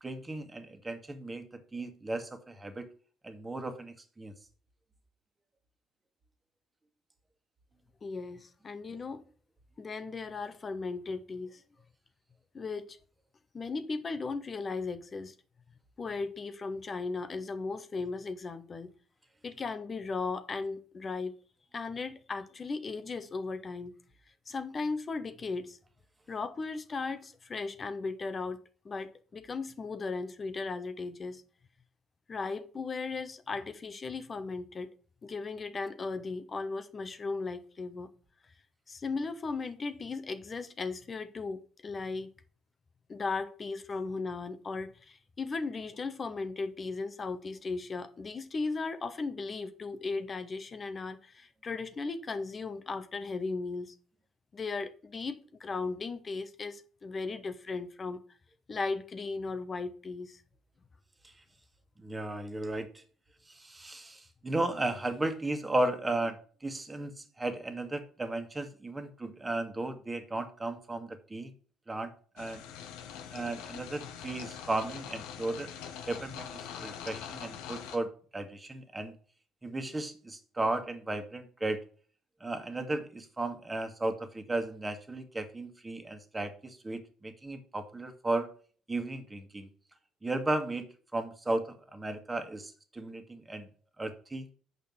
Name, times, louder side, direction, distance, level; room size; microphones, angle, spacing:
voice 1, 0.0-2.9 3.2-4.3 62.0-63.0 63.5-66.4 66.6-71.5 71.9-72.6 73.3-75.7 76.1-79.1 79.6-81.8 82.4-88.5 88.9-89.7 90.2-93.7 94.0-94.5, right 2 dB, 20° right, 1.8 m, -35 dB
voice 2, 8.0-9.2 9.8-11.6 12.5-13.0 13.5-15.3 16.0-18.9 19.4-21.3 21.7-23.9 24.5-25.8 26.3-31.4 32.3-34.9 35.2-38.1 38.9-42.3 43.1-53.9 54.5-58.2 58.7-60.4, left 4 dB, 35° left, 1.0 m, -36 dB
sound 1, 72.4-78.0, left 8 dB, 70° left, 1.1 m, -43 dB
6.6 x 5.3 x 6.3 m
hypercardioid pair, 55°, 0 cm